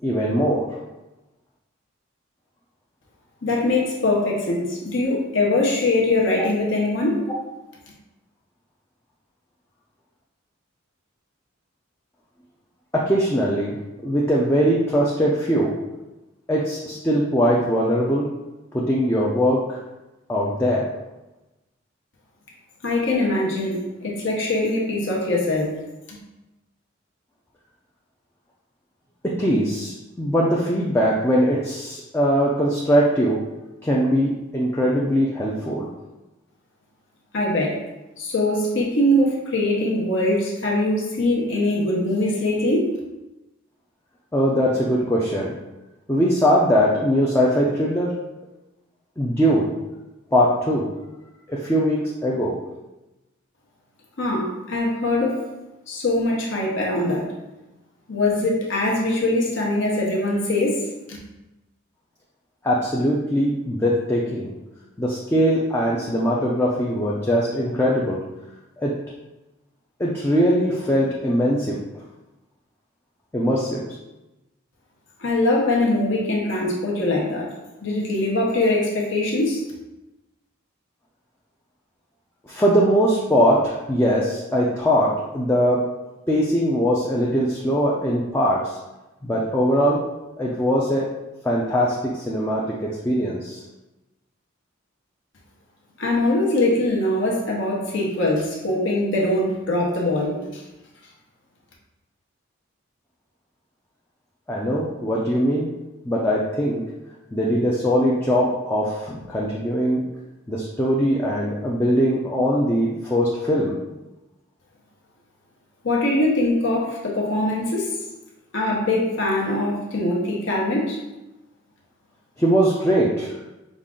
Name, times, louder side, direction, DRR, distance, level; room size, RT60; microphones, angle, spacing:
voice 1, 0.0-0.8 12.9-15.7 16.5-18.3 18.7-19.8 20.3-20.9 29.2-33.4 33.8-35.9 44.3-45.5 46.1-48.1 49.2-49.7 50.3-50.9 51.5-52.6 62.6-64.5 65.0-68.2 68.8-68.9 70.0-71.8 73.3-73.9 82.5-85.9 86.3-88.8 89.2-90.0 90.4-91.1 91.4-93.6 104.5-105.7 106.0-106.8 107.3-110.0 110.5-113.8 122.4-123.4, equal, 10° left, -5 dB, 0.4 m, -21 dB
voice 2, 3.4-7.3 22.8-25.7 26.1-26.2 37.3-37.8 38.2-42.9 54.2-55.4 55.9-57.3 58.1-61.2 75.2-77.5 77.8-79.6 96.0-100.6 115.8-118.0 118.5-121.0, left 1 dB, 60° left, -3 dB, 0.9 m, -22 dB
5.3 x 2.4 x 3.6 m, 1.0 s
head